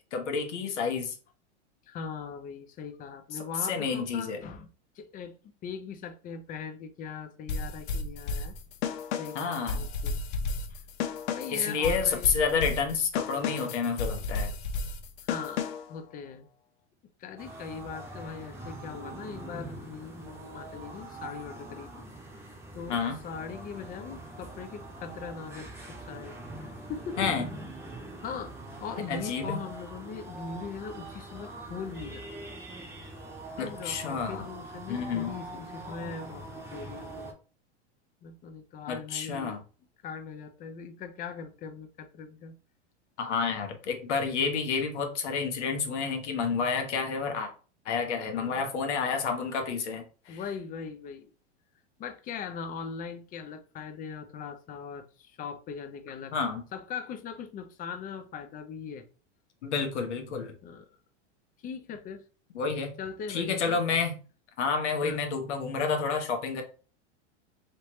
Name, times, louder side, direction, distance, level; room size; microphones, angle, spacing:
voice 1, 0.1-1.1 3.7-4.4 9.3-9.8 11.5-14.5 22.9-23.2 27.2-27.4 29.1-29.6 33.6-34.5 34.9-35.3 38.9-39.6 43.2-47.5 47.8-50.4 56.3-56.6 59.6-60.5 62.5-62.9 63.3-64.1 64.6-66.6, left 5 dB, 80° left, 1.1 m, -29 dB
voice 2, 1.9-4.7 4.9-5.4 5.6-8.5 9.2-10.2 10.7-10.8 11.3-12.3 15.2-16.5 17.2-22.0 22.4-23.0 23.2-27.3 27.9-28.5 28.8-32.3 33.6-37.3 38.2-39.6 40.0-42.6 48.3-48.7 50.3-51.3 52.0-56.3 56.7-59.1 60.6-60.8 61.6-62.2 63.0-63.8 65.0-65.2, left 6 dB, 25° left, 0.5 m, -40 dB
sound 1, 7.5-16.0, left 4 dB, 65° left, 0.7 m, -33 dB
sound 2, 17.4-37.3, right 2 dB, 5° right, 0.9 m, -43 dB
3.2 x 3.1 x 3.0 m
hypercardioid pair, 120°, 34 cm